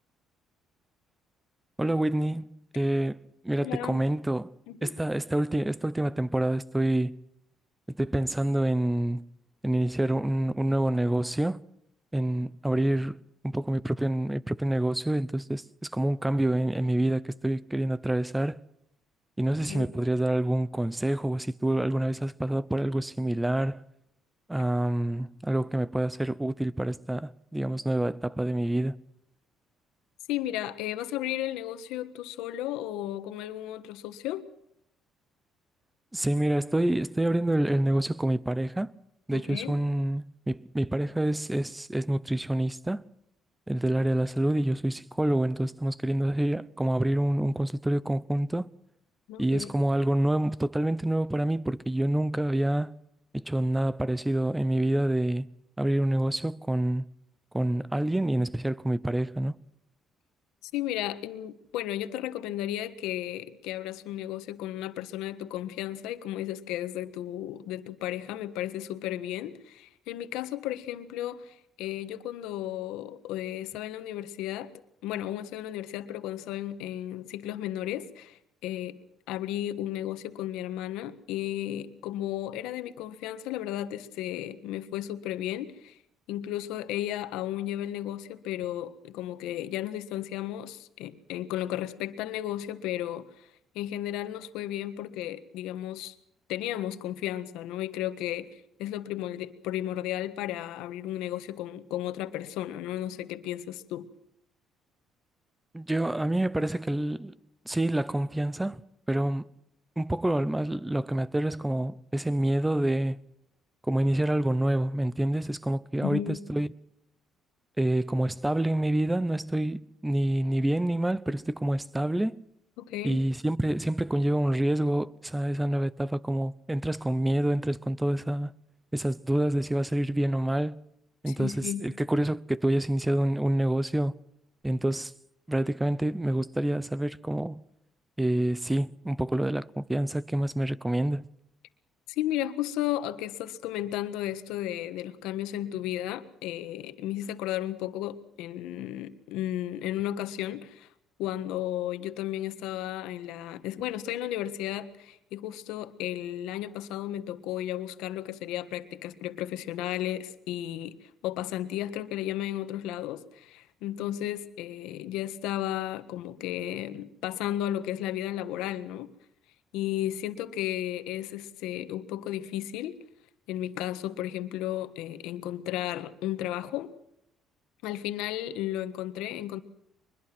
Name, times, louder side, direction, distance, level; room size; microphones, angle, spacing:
voice 1, 1.8-4.5 4.8-7.2 8.0-9.2 9.6-11.6 12.1-18.6 19.4-23.8 24.5-29.0 36.1-38.9 39.3-43.0 43.7-48.7 49.4-53.0 53.3-55.5 55.8-57.0 57.5-59.6 105.7-107.3 107.6-108.8 109.1-109.5 110.0-113.2 113.8-116.7 117.8-122.4 123.0-128.5 128.9-130.8 131.2-134.2 134.6-135.1 135.5-137.6 138.2-141.3, right 1 dB, 10° right, 0.8 m, -27 dB
voice 2, 3.6-4.0 4.7-4.9 19.7-19.9 30.3-34.4 39.3-39.8 49.3-49.7 60.6-74.7 75.0-79.0 79.3-86.0 86.3-93.5 93.7-96.1 96.5-104.1 116.0-116.4 122.8-123.2 131.3-131.8 142.1-150.9 151.2-169.1 169.7-173.0 173.5-176.9 177.8-179.6, left 13 dB, 90° left, 1.5 m, -34 dB
23.5 x 21.5 x 6.2 m
cardioid pair, 90°, 0 cm